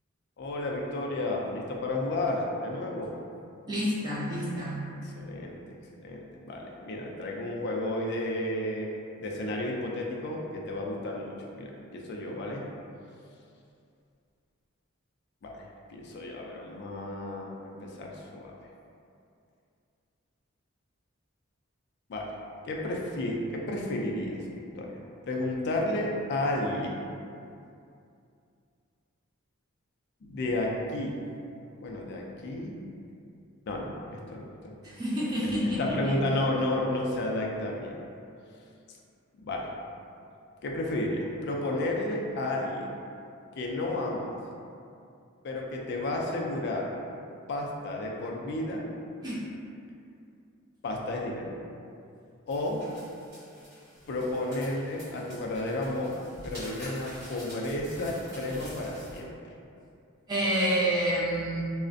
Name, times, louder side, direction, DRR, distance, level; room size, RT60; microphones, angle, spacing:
voice 1, 0.4-3.1 5.0-5.6 6.0-12.6 15.4-18.5 22.1-22.3 22.6-27.1 30.2-31.2 31.8-32.7 33.7-34.8 35.8-37.9 39.4-39.7 40.6-42.9 43.5-44.4 45.4-46.9 47.5-48.8 50.8-51.5 52.5-52.8 54.1-59.3, left 1 dB, 50° left, -1 dB, 0.3 m, -32 dB
voice 2, 3.7-4.8 34.8-36.2 49.2-49.4 60.3-61.6, equal, 20° right, -9 dB, 0.5 m, -28 dB
sound 1, 52.5-59.2, equal, 45° right, 0.8 m, -46 dB
2.4 x 2.0 x 2.5 m, 2.5 s
head